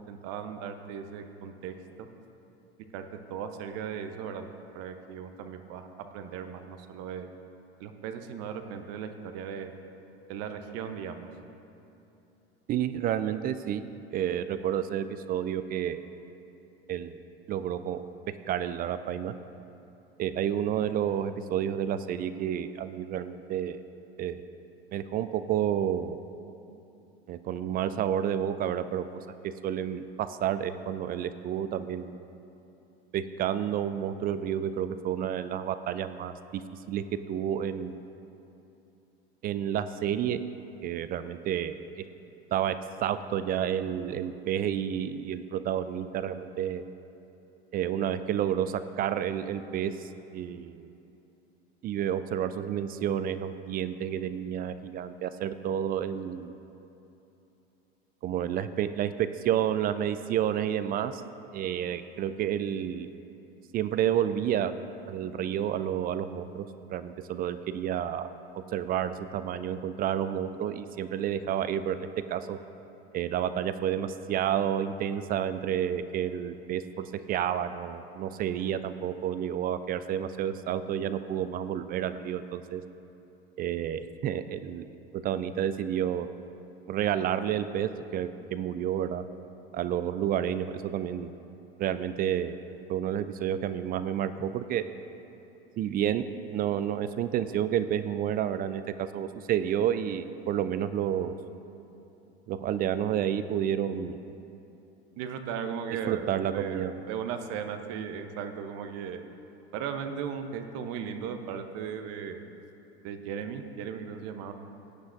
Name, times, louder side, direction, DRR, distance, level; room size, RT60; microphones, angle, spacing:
voice 1, 0.1-1.7 2.0-2.1 2.9-4.5 4.7-5.9 6.1-7.3 7.8-9.7 10.3-11.3 105.2-109.2 109.7-112.4 113.0-114.5, right 7 dB, 50° right, 7 dB, 0.8 m, -37 dB
voice 2, 12.7-13.8 14.1-16.0 16.9-17.2 17.5-18.1 18.5-19.3 20.2-23.8 24.2-24.4 24.9-26.2 27.3-29.1 29.6-32.2 33.1-36.6 36.9-38.0 39.4-40.4 40.8-41.8 42.5-42.7 43.0-46.8 47.7-50.9 51.8-56.5 58.2-61.2 61.5-63.1 63.7-64.7 65.1-68.3 68.7-72.6 73.1-82.8 83.6-84.8 85.1-86.3 86.9-89.2 89.7-91.3 91.8-92.6 92.9-94.8 95.8-96.3 96.5-101.4 102.5-104.2 106.1-106.9, right 10 dB, 30° right, 12 dB, 0.4 m, -30 dB
16.5 x 9.4 x 2.6 m, 2.9 s
hypercardioid pair, 85°, 32 cm